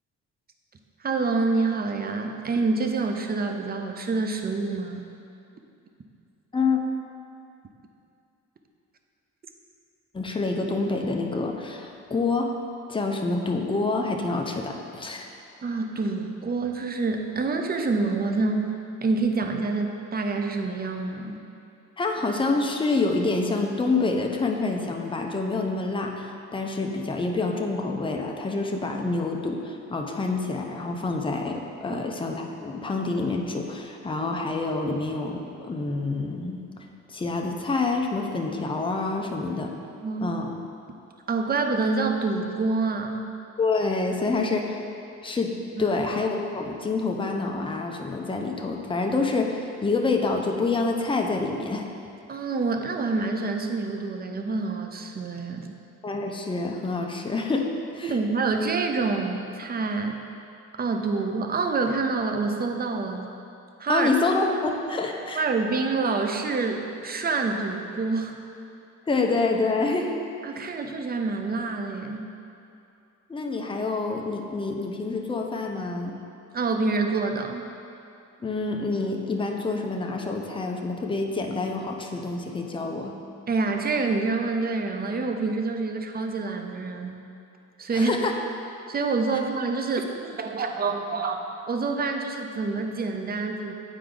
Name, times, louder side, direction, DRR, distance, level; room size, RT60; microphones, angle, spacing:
voice 1, 1.0-5.1 15.6-18.7 19.0-21.4 31.9-32.0 40.0-40.3 41.3-43.3 45.8-46.0 52.3-55.8 58.0-60.2 60.8-63.3 63.8-64.1 65.3-68.4 70.4-72.3 76.5-77.7 83.5-87.2 87.8-88.2 88.9-91.4 91.7-93.7, right 3 dB, 30° right, 4 dB, 0.7 m, -27 dB
voice 2, 10.1-12.5 12.9-15.3 22.0-36.6 37.1-39.7 40.2-40.5 43.6-44.8 45.2-51.9 56.0-57.7 57.9-58.2 63.9-65.4 69.1-70.1 70.6-70.7 73.3-76.2 78.4-83.1 87.9-88.3, left 3 dB, 15° left, 1 dB, 0.7 m, -27 dB
8.7 x 4.6 x 3.9 m, 2.6 s
cardioid pair, 90°, 30 cm